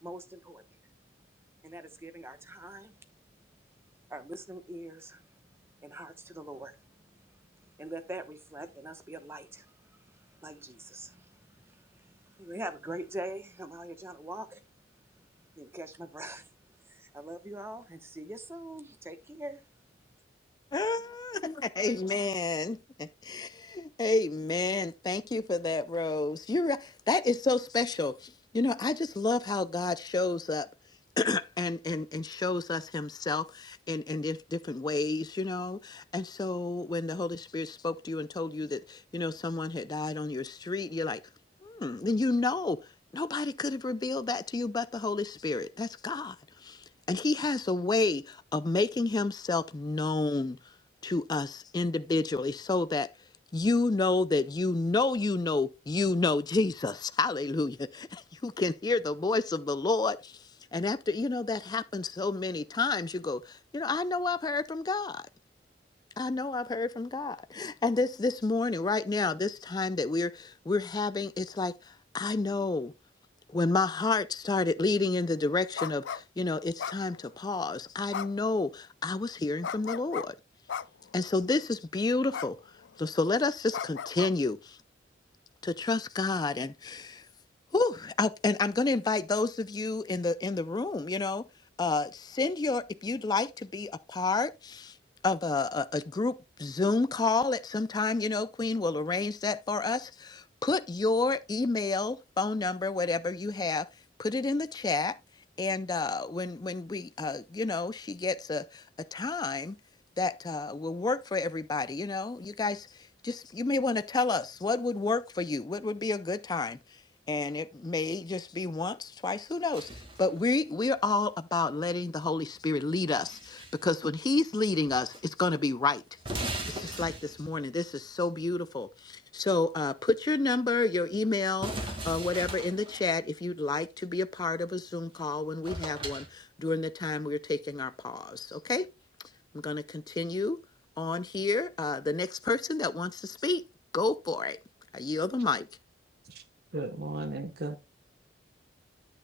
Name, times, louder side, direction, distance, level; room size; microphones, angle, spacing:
voice 1, 0.0-0.9 1.6-3.0 4.1-14.6 15.1-15.2 15.6-19.7, right 1 dB, 15° right, 0.9 m, -44 dB
voice 2, 20.7-22.8 23.3-30.7 31.2-41.2 41.6-42.9 43.1-46.4 46.6-50.6 51.0-53.1 53.5-60.4 60.7-65.2 66.2-72.9 73.5-80.4 81.1-82.6 83.0-84.8 85.6-87.3 87.7-91.4 91.8-95.0 95.2-103.9 104.2-105.2 105.6-109.8 110.2-112.9 113.2-116.8 117.3-126.0 126.3-138.9 139.6-140.6 141.0-143.6 143.9-144.6 144.9-145.7, left 3 dB, 20° left, 0.3 m, -30 dB
sound 1, 75.8-76.2 76.8-77.5 78.1-78.5 79.6-80.3 80.7-81.1 82.3-82.5 82.8-83.1 83.7-84.3, left 7 dB, 85° left, 0.4 m, -36 dB
sound 2, 119.7-120.4 122.8-123.8 124.7-125.2 125.5-125.6 126.2-127.6 131.6-133.1 135.2-135.3 135.6-136.3, right 1 dB, 30° right, 1.7 m, -38 dB
voice 3, 146.7-147.8, right 2 dB, 60° right, 1.0 m, -35 dB
10.0 x 8.6 x 2.2 m
head